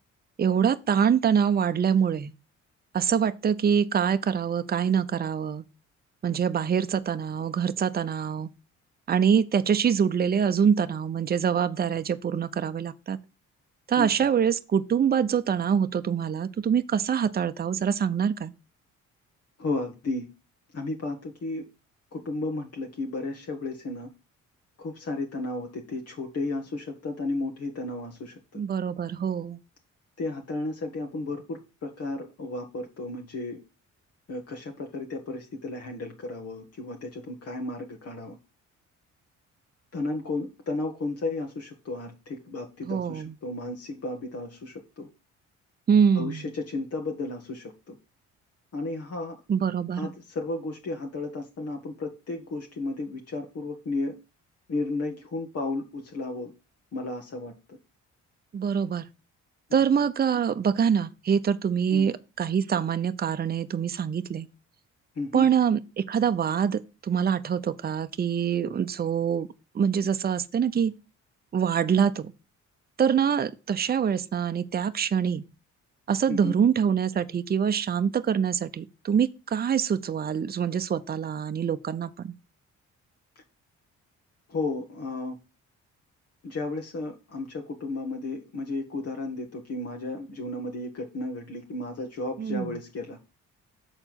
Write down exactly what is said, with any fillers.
एवढा ताण-तणाव वाढल्यामुळे असं वाटतं, की काय करावं, काय न करावं? म्हणजे बाहेरचा तणाव, घरचा तणाव आणि त्याच्याशी जुडलेले अजून तणाव म्हणजे जबाबदाऱ्या ज्या पूर्ण कराव्या लागतात. तर हं. अशा वेळेस कुटुंबात जो तणाव होतो तुम्हाला, तो तुम्ही कसा हाताळता हो? जरा सांगणार का? हो, अगदी. आम्ही पाहतो की कुटुंब म्हटलं की बऱ्याचशा वेळेस आहे ना, खूप सारे तणाव होते. ते छोटेही असू शकतात आणि मोठेही तणाव असू शकतात. बरोबर. हो. ते हाताळण्यासाठी आपण भरपूर प्रकार वापरतो. म्हणजे अ, कशाप्रकारे त्या परिस्थितीला हँडल करावं किंवा त्याच्यातून काय मार्ग काढावा. तणाव कोण तणाव कोणचाही असू शकतो. आर्थिक बाबतीत हो. असू शकतो, मानसिक बाबतीत असू शकतो, हं. भविष्याच्या चिंताबद्दल असू शकतो. आणि हा हा बरोबर. सर्व गोष्टी हाताळत असताना आपण प्रत्येक गोष्टीमध्ये विचारपूर्वक निय निर्णय घेऊन पाऊल उचलावं, मला असं वाटतं. बरोबर. तर मग अ, बघा ना, हे तर तुम्ही हं, काही सामान्य कारणे तुम्ही सांगितले. हं, हं, पण अ, एखादा वाद तुम्हाला आठवतो का, की जो म्हणजे जसं असतं ना, की वाढला तो. तर ना तशा वेळेस ना आणि त्या क्षणी असं हं, हं. धरून ठेवण्यासाठी किंवा शांत करण्यासाठी तुम्ही काय सुचवाल म्हणजे स्वतःला आणि लोकांना पण? हो. अ, ज्यावेळेस अ, आमच्या कुटुंबामध्ये म्हणजे एक उदाहरण देतो, की माझ्या जीवनामध्ये एक घटना घडली, की माझा जॉब हं. ज्यावेळेस गेला.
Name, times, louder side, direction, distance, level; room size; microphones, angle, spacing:
voice 1, 0.4-2.3 2.9-5.6 6.2-8.5 9.1-13.2 13.9-18.5 28.5-29.6 42.8-43.4 45.9-46.5 49.5-50.1 58.5-59.1 59.7-64.5 65.3-69.5 69.7-70.9 71.5-72.3 73.0-75.4 76.1-82.3 92.4-92.8, right 7 dB, 30° right, 0.7 m, -25 dB
voice 2, 19.6-20.3 20.7-21.6 22.1-24.1 24.8-28.6 30.2-33.6 34.3-38.4 39.9-45.1 46.1-48.0 48.7-49.4 49.9-54.1 54.7-56.5 56.9-57.8 59.7-59.8 61.9-62.1 65.2-65.5 76.3-76.6 84.5-85.4 86.4-93.2, left 2 dB, 55° left, 1.5 m, -33 dB
6.9 x 4.4 x 5.8 m
cardioid pair, 90°, 30 cm